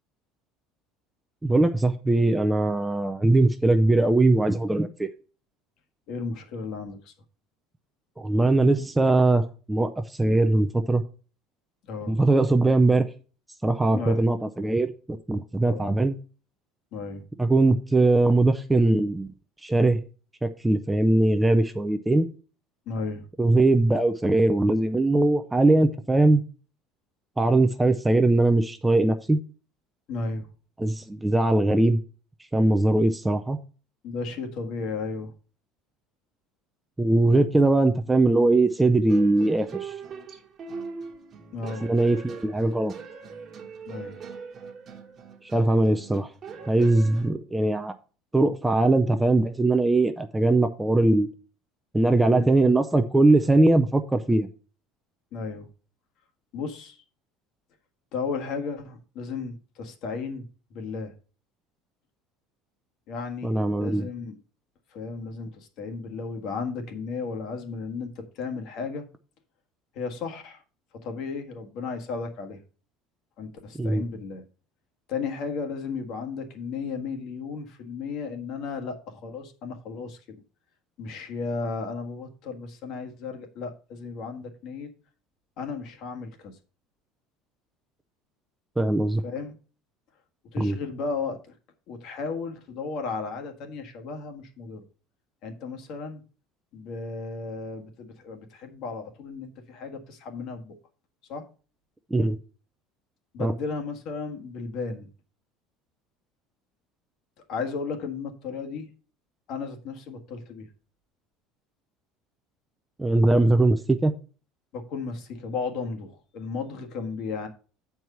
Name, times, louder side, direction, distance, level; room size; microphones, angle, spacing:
voice 1, 1.4-5.1 8.2-9.4 9.7-11.0 12.1-13.1 13.6-16.2 17.4-19.3 19.6-20.0 20.4-22.3 23.4-26.4 27.4-29.4 30.8-32.0 32.5-33.6 37.0-39.9 41.8-42.9 45.5-46.3 46.7-47.9 48.3-51.3 51.9-54.5 63.4-64.1 73.8-74.0 88.8-89.2 90.6-90.8 102.1-102.4 103.4-103.5 113.0-114.1, right 2 dB, 5° right, 0.5 m, -21 dB
voice 2, 6.1-7.1 11.8-12.2 13.9-14.3 15.7-15.9 16.9-17.3 22.8-23.3 30.1-30.5 34.0-35.3 41.5-41.9 43.8-44.2 52.2-52.5 55.3-55.7 56.5-57.0 58.1-61.1 63.1-64.4 64.9-69.1 69.9-70.6 70.9-72.6 73.4-74.4 75.1-80.2 81.0-84.9 85.6-86.5 89.2-89.5 90.5-91.5 91.9-94.8 95.4-96.2 96.7-100.8 101.3-101.5 103.3-105.1 107.5-108.9 109.5-110.7 114.7-117.5, left 4 dB, 55° left, 1.6 m, -34 dB
sound 1, 39.1-47.3, right 5 dB, 30° right, 1.2 m, -41 dB
8.0 x 4.7 x 5.5 m
cardioid pair, 155°, 0 cm